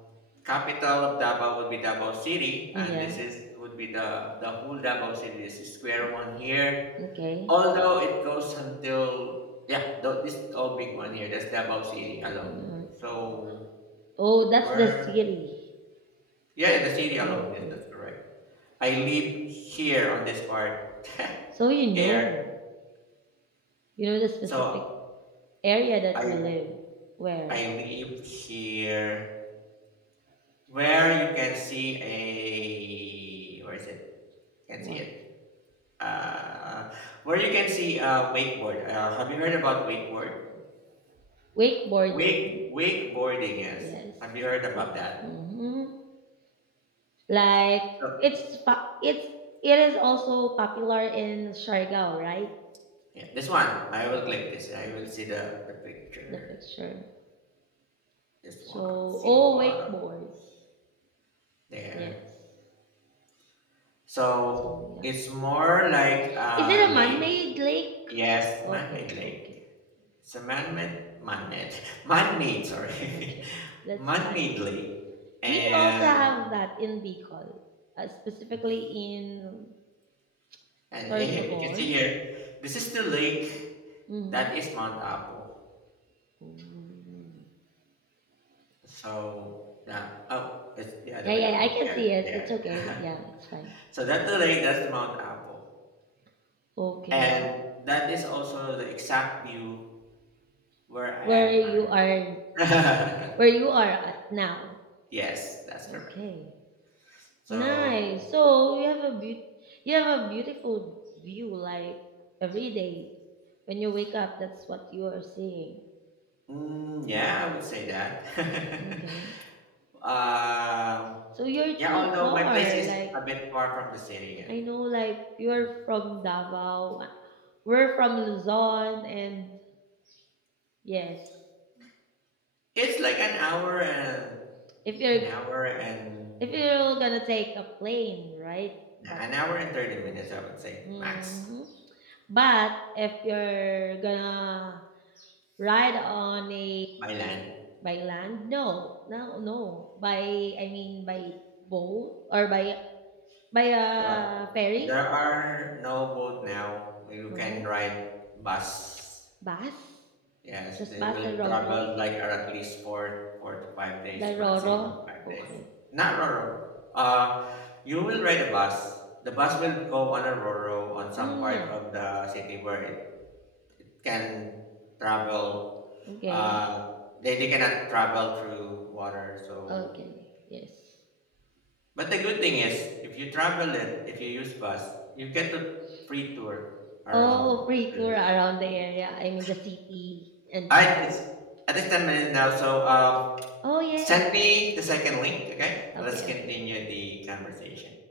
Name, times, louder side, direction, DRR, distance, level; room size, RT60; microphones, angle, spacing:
voice 1, 0.4-6.8 7.5-9.3 9.7-12.7 13.0-13.6 14.6-15.0 16.6-17.6 17.9-18.1 18.8-20.7 21.0-21.4 21.9-22.3 24.5-24.7 26.1-26.4 27.5-29.2 30.7-34.0 34.7-35.0 36.0-40.3 42.1-42.3 42.7-43.8 44.2-45.1 48.0-48.1 53.1-55.5 55.8-56.5 58.4-58.7 59.2-59.7 61.7-62.1 64.1-64.5 65.0-67.1 68.1-69.3 70.3-70.9 71.2-74.8 75.4-76.1 80.9-83.7 84.3-85.4 88.9-89.5 89.9-90.4 90.8-93.0 93.6-95.6 97.1-97.5 97.8-99.8 100.9-101.4 102.6-103.3 105.1-106.0 107.5-108.2 116.5-119.5 120.0-121.1 121.8-122.9 123.1-124.4 132.8-134.3 135.2-136.4 139.0-141.4 145.2-145.3 146.9-147.4 154.0-154.2 154.9-158.0 158.4-159.2 160.4-163.1 163.4-164.5 164.8-164.9 165.3-165.4 165.9-166.5 166.9-168.9 169.2-172.9 174.0-174.5 175.0-175.6 176.3-176.8 177.2-179.9 182.0-184.9 185.2-185.6 186.1-186.6 187.1-187.5 187.9-188.1 189.4-189.5 190.7-191.2 191.7-193.2 194.0-195.7 196.0-197.9, equal, 55° right, -1 dB, 3.8 m, -29 dB
voice 2, 2.7-3.2 7.0-7.5 12.4-12.9 13.5-13.6 14.2-15.5 17.2-17.8 21.6-22.4 24.0-24.6 25.6-26.7 27.2-27.6 34.8-35.1 41.6-42.4 43.8-44.1 44.7-44.8 45.2-45.9 47.3-47.8 48.2-49.2 49.6-52.5 56.3-57.0 58.6-60.3 61.9-62.1 64.9-65.1 66.6-67.9 68.6-69.4 73.1-73.2 73.8-74.0 74.2-74.5 75.5-77.5 78.0-78.1 78.4-79.6 81.1-81.9 84.1-84.5 86.4-87.3 91.2-93.7 96.8-97.4 101.2-102.4 103.4-104.7 105.9-106.5 107.5-109.4 109.6-110.9 111.2-111.9 112.4-113.1 113.7-115.7 118.8-119.3 121.4-123.1 124.5-127.1 127.7-129.5 130.9-131.2 134.9-135.3 136.4-138.7 139.1-139.2 140.9-141.7 142.0-144.8 145.6-146.9 147.2-147.4 147.8-151.3 151.7-152.8 153.5-154.9 157.3-157.6 159.4-160.0 160.7-161.8 164.1-165.0 165.3-165.6 171.2-171.7 176.1-176.6 179.7-180.1 180.5-180.7 185.9-186.1 187.1-190.2 190.5-191.1 193.6-194.2 196.0-196.3, right 4 dB, 30° right, 8 dB, 0.6 m, -27 dB
10.0 x 9.1 x 5.3 m, 1.3 s
cardioid pair, 90°, 30 cm